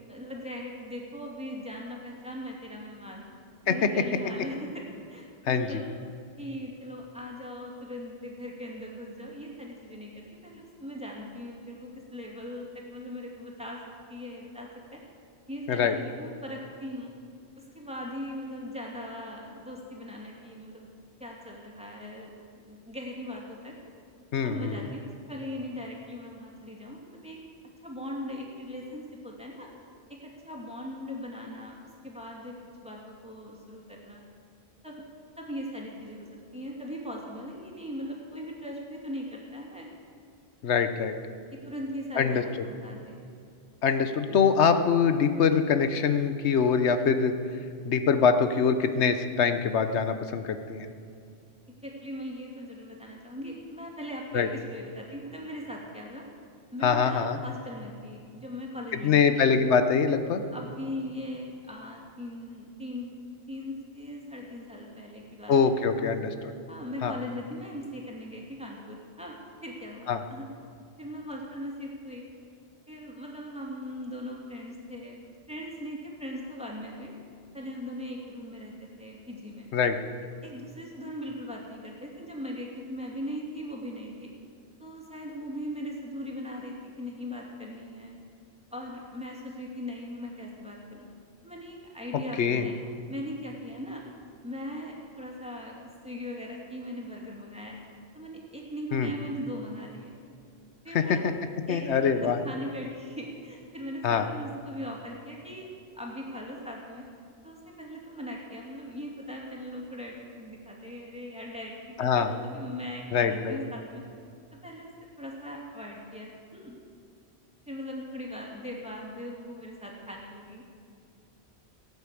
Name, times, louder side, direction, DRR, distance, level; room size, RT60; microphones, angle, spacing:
voice 1, 0.1-3.2 3.6-5.9 6.4-13.8 14.1-15.0 15.5-17.1 17.6-20.9 21.2-23.7 24.4-27.4 27.8-29.7 30.1-31.7 32.0-32.6 32.8-34.2 34.8-35.0 35.4-36.3 36.5-39.9 41.6-43.2 51.8-56.2 56.7-59.6 60.5-63.1 63.5-65.5 66.7-69.4 69.6-70.5 71.0-72.3 72.9-75.2 75.5-77.1 77.5-79.7 80.4-84.3 84.8-88.1 88.7-91.0 91.4-92.7 93.1-94.0 94.4-95.8 96.0-97.8 98.1-100.1 100.8-101.2 101.7-105.7 105.9-107.0 107.4-111.7 112.0-114.0 114.6-114.9 115.2-116.8 117.7-120.6, left 1 dB, 5° right, -3 dB, 2.7 m, -39 dB
voice 2, 24.3-24.8 40.6-41.1 42.2-42.7 43.8-47.3 47.8-50.9 54.3-54.5 56.8-57.4 59.0-60.4 65.5-66.5 67.0-67.1 70.1-70.2 79.7-80.0 92.4-92.7 98.9-99.1 100.9-101.0 101.7-102.4 104.0-104.2 112.0-112.3 113.1-113.6, left 6 dB, 90° left, 9 dB, 1.1 m, -24 dB
17.0 x 8.3 x 8.4 m, 2.4 s
omnidirectional pair, 1.1 m